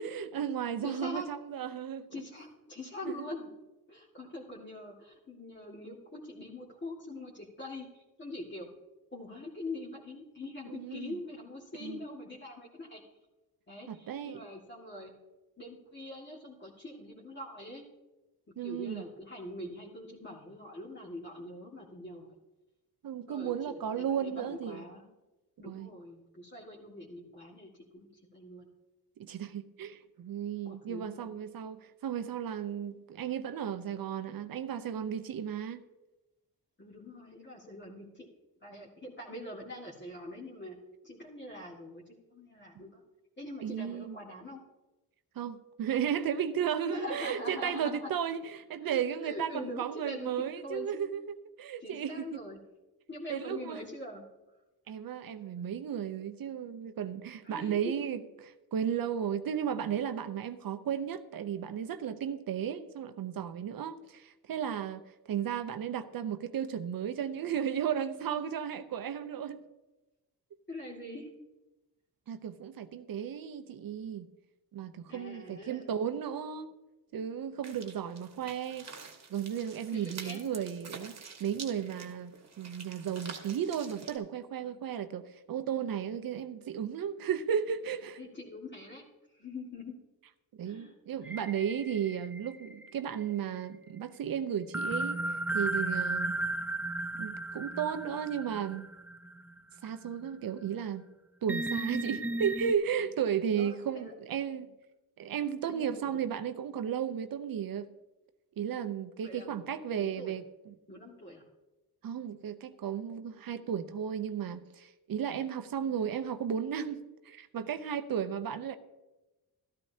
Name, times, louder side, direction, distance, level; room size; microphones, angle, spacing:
voice 1, 0.0-2.1 3.0-3.1 10.7-11.1 11.8-12.0 13.9-14.4 18.6-19.0 23.0-24.8 25.7-25.9 29.2-35.8 43.6-44.2 45.4-51.2 51.6-52.3 53.3-53.8 54.9-65.0 65.3-69.6 72.3-74.3 74.7-76.7 77.1-78.9 79.3-88.2 90.6-96.4 97.2-98.9 99.8-101.0 101.4-104.7 105.2-107.9 108.6-110.4 112.0-118.7, right 8 dB, 70° right, 0.7 m, -34 dB
voice 2, 0.8-1.3 2.1-3.5 3.9-8.7 9.1-13.0 13.7-15.1 15.6-17.9 18.5-22.4 23.3-25.1 25.6-28.7 30.6-31.4 36.8-38.3 38.6-40.8 41.0-43.0 43.4-44.6 46.9-48.1 48.8-51.0 51.8-52.6 53.1-54.2 57.4-58.2 70.7-71.3 75.1-76.0 79.9-80.6 88.2-89.9 90.6-90.9 91.2-91.4 103.6-104.1 105.6-106.2 109.2-110.3 110.9-111.4, left 1 dB, 30° left, 2.0 m, -44 dB
Pas dans la boue, 77.6-84.2, right 5 dB, 45° right, 1.4 m, -48 dB
sound 1, 91.2-93.2 94.7-99.6 100.1-100.2 101.5-102.7, right 2 dB, 5° right, 0.3 m, -35 dB
13.0 x 13.0 x 2.8 m
cardioid pair, 90°, 37 cm